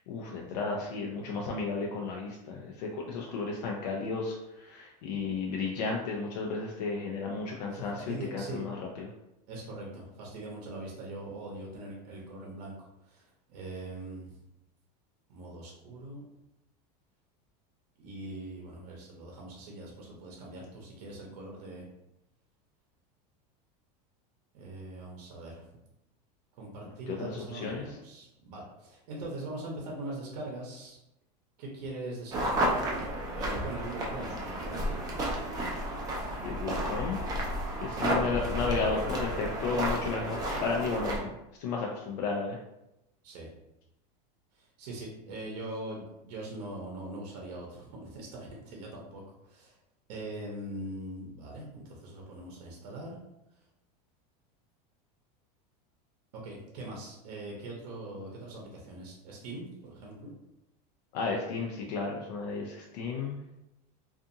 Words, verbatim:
Uf, de entrada sí, es mucho más amigable con la vista. Ese co- esos colores tan cálidos y brillantes muchas veces te generan mucho cansancio y te Fastidia, cansas sí, más rápido. es correcto. Fastidia mucho la vista. Yo odio tener el color en blanco. Em, Modo oscuro. Y bueno, es- lo dejamos así. Ya después lo puedes cambiar tú si quieres el color de... eh, vamos a ver. ¿Qué Compartir otras datos no opciones? debemos. Vale. Entonces vamos a empezar con las descargas. ¿Qué quieres descargar? Eh, bueno, el Google Chrome. El Google Chrome es un navega- navegador por defecto mucho mejor. Para mí, bueno, estoy más acostumbrado, ¿eh? Sí, sí, sí. Eh, yo yo no, no, no usaría otro, honestamente. Yo tampoco. Em, vale, entonces lo ponemos a instalar. Ok, ¿qué más? Eh, ¿qué otro, qué otras aplicaciones? Steam, por ejemplo. Ah, Steam, sí, claro, es una de ellas. Steam.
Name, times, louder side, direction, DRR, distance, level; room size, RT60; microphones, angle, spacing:
voice 1, 0.0-9.1 27.1-28.0 36.4-37.2 37.8-41.3 41.6-42.6 61.1-63.4, left 4 dB, 80° left, -1 dB, 0.5 m, -33 dB
voice 2, 7.7-8.6 9.5-14.3 15.3-16.2 18.0-21.8 24.5-25.6 26.6-31.0 31.6-35.3 38.1-38.4 43.2-43.5 44.5-49.8 50.1-53.2 56.3-60.3, right 2 dB, 70° right, -2 dB, 0.7 m, -42 dB
sound 1, 32.3-41.2, right 1 dB, 20° right, 0.4 m, -32 dB
2.6 x 2.4 x 2.5 m, 0.89 s
supercardioid pair, 165°, 20 cm